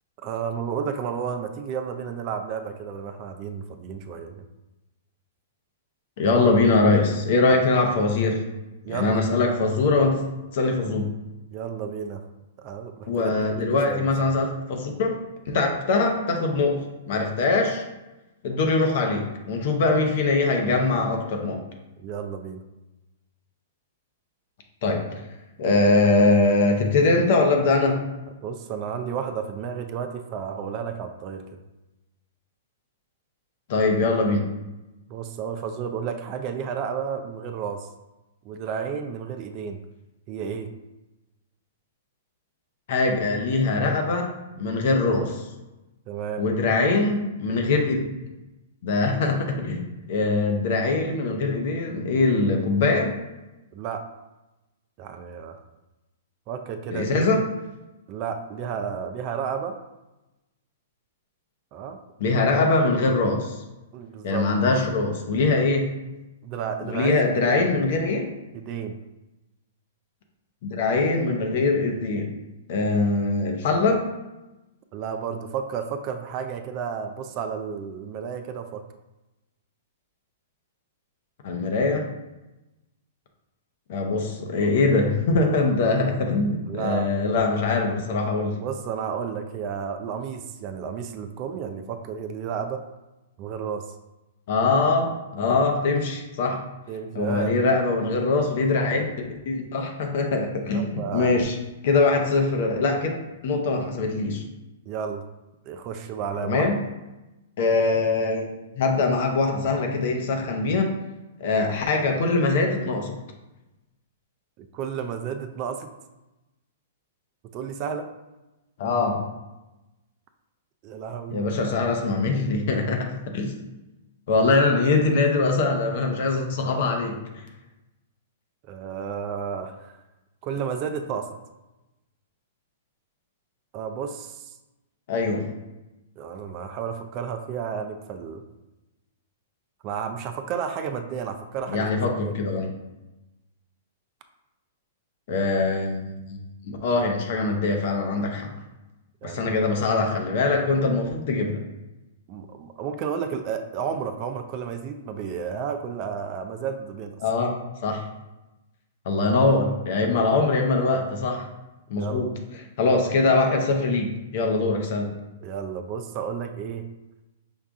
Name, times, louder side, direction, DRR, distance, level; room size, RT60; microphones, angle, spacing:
voice 1, 0.2-4.5 7.5-7.6 8.8-9.3 11.5-12.2 12.6-14.3 22.0-22.6 28.4-31.4 35.1-37.9 38.4-39.8 40.3-40.7 46.1-46.4 53.7-54.0 55.0-55.6 56.5-57.2 58.1-59.8 61.7-62.0 63.9-64.5 66.4-67.8 68.5-69.0 74.9-78.8 86.7-87.2 88.6-92.8 93.4-93.9 96.9-97.5 98.2-98.3 100.7-101.4 104.9-105.2 105.7-106.7 114.6-115.9 117.5-118.1 120.8-121.4 128.7-129.9 130.4-131.3 133.7-134.5 136.2-138.4 139.8-141.9 142.2-142.3 149.2-149.6 152.3-157.2 161.9-162.3 165.4-166.9, right 7 dB, 40° right, 7 dB, 0.4 m, -32 dB
voice 2, 6.2-8.4 8.9-10.2 10.5-11.0 13.1-15.2 15.5-16.8 17.1-17.8 18.4-21.6 24.8-25.2 25.6-28.0 33.7-34.5 42.9-45.5 46.4-48.0 48.8-53.1 56.9-57.4 62.2-63.6 64.2-65.9 66.8-68.3 70.6-72.3 72.7-74.0 81.4-82.1 83.9-88.6 94.5-96.6 97.1-99.0 99.5-101.6 101.8-103.1 103.4-104.4 106.4-106.8 107.6-108.4 108.7-111.0 111.4-113.1 118.8-119.2 121.3-123.1 123.3-123.5 124.3-127.4 135.1-135.5 141.7-142.7 145.3-148.5 149.2-151.6 157.2-158.0 159.1-161.4 161.9-165.1, left 3 dB, 60° left, 3 dB, 0.8 m, -22 dB
5.4 x 2.3 x 3.6 m, 1.0 s
hypercardioid pair, 125°, 0 cm